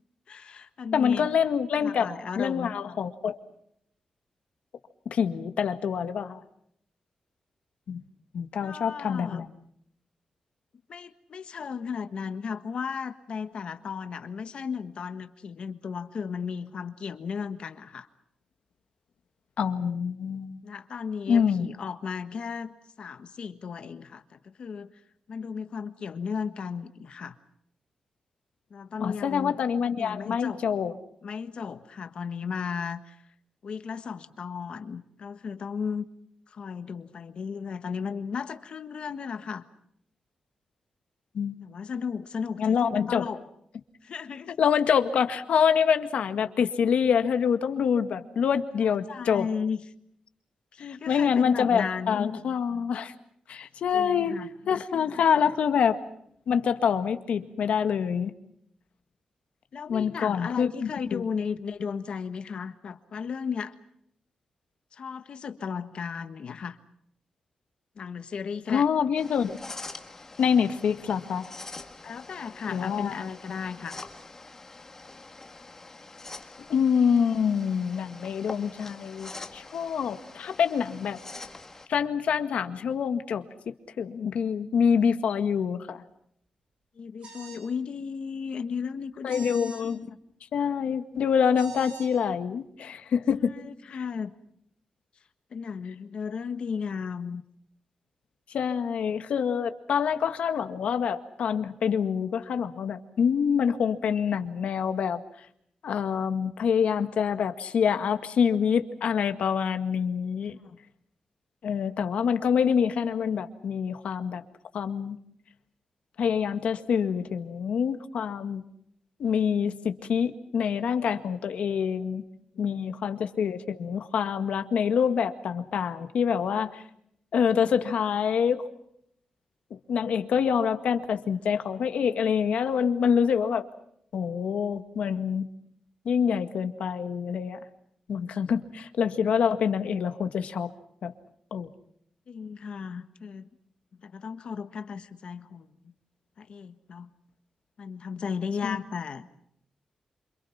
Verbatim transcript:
อันแต่มนัี้ก็เล่น เล่นกหลากัหบลายอาเรมณ์ รื่องราวของคน ผีแต่ละตัวหรือเปล่าคะ? อืม ของเกกาชอบทำแบบไหน? ็ ไม่ ไม่เชิงขนาดนั้นค่ะ เพราะว่าในแต่ละตอนน่ะ มันไม่ใช่ หนึ่ง ตอน หนึ่ง ผี หนึ่ง ตัว คือมันมีความเกี่ยวเนื่องกันอะค่ะ อ๋อ ณ ตอนนี้อะผีอืม ออกมาแค่ สามสี่ ตัวเองค่ะ แต่ก็คือมันดูมีความเกี่ยวเนื่องกัน อย่างเงี้ยค่ะ แล้วตอนอ๋อ นี้ยัง แสดงว่าตอนนี้มันยังไม่ยังไม่จบ จบ ไม่จบค่ะ ตอนนี้มาวีกละ สอง ตอน ก็คือต้องคอยดูไปเรื่อย ๆ ตอนนี้มันน่าจะครึ่งเรื่องด้วยแหละค่ะ อืม แต่ว่าสนุก สนุกงัจ้นรอริง ๆ มมัันจบ นตลก รอมันจบก่อน เพราะว่านี่เป็นสายแบบติดซีรีส์อะ ถ้าดูต้องดูแบบรวดเเขดี้ายวใจ จบ พี่ก็ไม่งั้นมันจเคยเป็นแะแบบนั้น แบบค้างคา ใช่ จริงค่ะ ถ้าค้างคาแล้วคือแบบมันจะต่อไม่ติด ไม่ได้เลย แล้ววมัีนกหนั่งอะไรที่อนครึ่ง เคยดูใน ในดวงใจไหมคะ? แบบว่าเรื่องเนี้ย ชอบที่สุดตลอดกาล อย่างเงี้ยค่ะ หนังหรือซีรีส์ก็ชไอด้ บที่สุดใน Netflix เหรอคะ? แล้วแต่ค่หะ รือเอวา่เป็นอะไรา ก็ได้ค่ะ อืม หนังในดวงใจ ชอบ ถ้าเป็นหนังแบบสั้น ๆ สาม ชั่วโมงจบ คิดถึงบี มี Before You ค่ะ มี Before You อุ๊ย ดี อันนี้ เรื่องนี้ก็ดเคยีดู มาก ใช่ ดูแล้วน้ำตาจีไหล ใช่ค่ะ เป็นหนังเนื้อเรื่องดีงาม ใช่ คือตอนแรกก็คาดหวังว่าแบบ ตอนไปดูก็คาดหวังว่าแบบ อืม มันคงเป็นหนังแนวแบบ เอ่อ พยายามจะแบบ cheer up ชีวิต อะไรประมาณนี้ ค่ะ เออ แต่ว่ามันก็ไม่ได้มีแค่นั้น มันแบบมีความแบบ ความ พยายามจะสื่อถึงความมีสิทธิในร่างกายของตัวเอง มีความจะสื่อถึงความรักในรูปแบบต่าง ๆ ที่แบบว่า เออ แต่สุดท้าย นางเอกก็ยอมรับการตัดสินใจของพระเอก อะไรอย่างเงี้ย แล้วมัน มันรู้สึกว่าแบบ โอ้โฮ มันยิ่งใหญ่เกินไป อะไรเงี้ย บางครั้ง เราคิดว่าเราเป็นนางเอก เราคงจะช็อกแบบ โอ้ จริงค่ะ คือ แต่ก็ต้องเคารพการตัดสินใจของพระเอกเนาะ มันทำใจได้ใชยาก ่ แต่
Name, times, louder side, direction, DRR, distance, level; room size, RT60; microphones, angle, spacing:
voice 1, 0.3-1.3 1.8-2.8 8.6-9.5 10.9-18.1 20.6-24.9 25.3-27.4 28.7-29.6 30.0-30.6 31.2-33.2 33.6-36.0 36.5-39.7 41.6-43.4 44.0-44.5 49.1-49.8 50.7-52.4 53.9-55.5 59.7-63.7 64.9-66.8 68.0-68.9 72.0-74.0 86.9-89.5 90.1-90.2 93.5-94.3 95.5-97.4 110.2-110.8 122.5-122.7 142.3-143.5 144.0-145.9 146.4-147.1 147.8-149.3, left 6 dB, 50° left, 10 dB, 1.5 m, -35 dB
voice 2, 0.9-2.1 2.4-3.4 5.1-6.4 7.9-8.0 8.3-9.5 19.6-20.6 21.3-21.7 29.0-30.9 41.3-41.6 42.6-43.2 44.6-49.5 50.8-53.1 53.5-54.4 54.7-56.0 56.5-58.3 59.9-61.2 68.7-69.6 70.4-71.5 72.7-73.1 76.7-81.2 81.9-86.0 89.2-90.1 90.5-93.5 93.9-94.0 98.5-105.2 105.8-110.6 111.6-114.4 114.7-115.2 116.2-118.6 119.2-122.2 122.6-126.8 127.3-128.7 129.9-133.7 134.1-135.4 136.1-137.6 138.1-140.7 141.0-141.1 141.5-141.7 148.6-148.8, left 7 dB, 80° left, 8 dB, 1.9 m, -26 dB
sound 1, 69.2-81.9, left 3 dB, 20° left, 1.7 m, -45 dB
sound 2, 87.2-87.6 89.3-89.8 91.5-92.1, right 3 dB, 60° right, 6.9 m, -45 dB
28.0 x 26.5 x 5.9 m, 0.71 s
wide cardioid pair, 175°, 2 cm